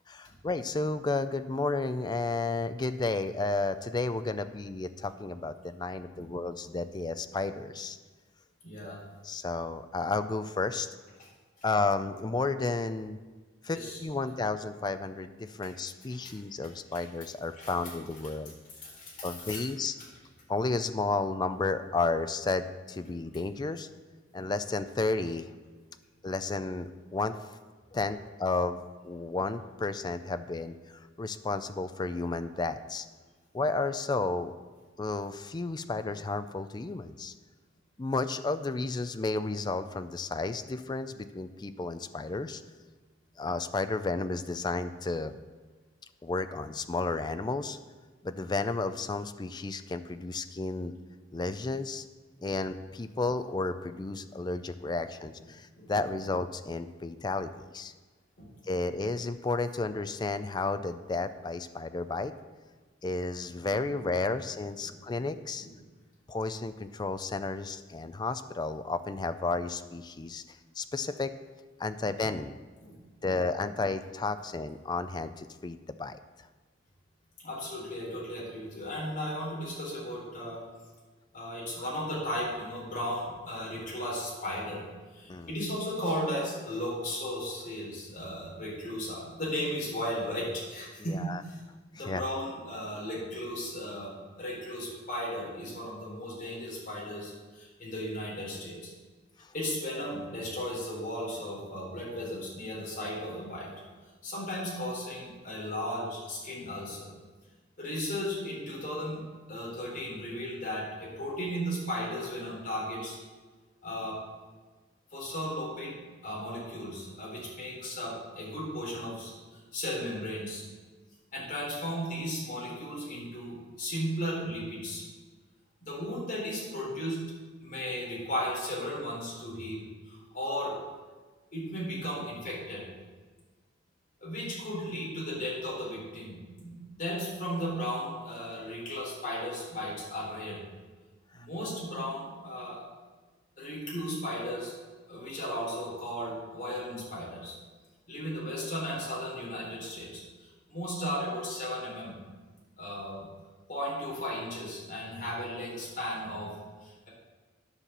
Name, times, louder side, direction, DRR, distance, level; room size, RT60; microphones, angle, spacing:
voice 1, 0.1-8.0 8.8-9.0 9.2-10.9 11.6-13.2 13.6-18.5 19.2-20.0 20.5-23.9 24.3-25.5 26.2-27.4 27.9-33.1 33.5-34.5 35.0-37.3 38.0-42.6 43.4-45.3 46.2-47.8 48.2-50.9 51.3-52.0 52.4-57.9 58.7-62.3 63.0-65.7 66.3-71.3 71.8-72.5 73.2-76.2 85.3-85.6 91.1-91.4 91.9-92.2 141.3-141.5, left 3 dB, 20° left, 11 dB, 0.4 m, -32 dB
voice 2, 8.6-9.0 11.6-11.7 13.7-14.0 16.2-16.3 17.6-17.7 18.8-19.6 55.7-55.9 58.4-58.5 65.2-65.3 65.6-65.7 71.9-72.0 72.8-73.3 77.4-80.6 81.3-84.9 85.1-91.6 92.0-94.1 94.4-98.9 99.5-103.7 104.2-107.2 107.8-109.2 109.5-113.2 113.8-114.2 115.1-119.3 119.7-120.6 121.3-125.0 125.8-130.8 131.5-132.9 134.2-140.6 141.3-142.8 143.6-144.7 145.1-147.6 148.1-152.1 152.8-153.3 153.7-156.5 156.8-157.1, equal, 45° left, -5 dB, 3.8 m, -35 dB
9.9 x 5.8 x 6.7 m, 1.4 s
head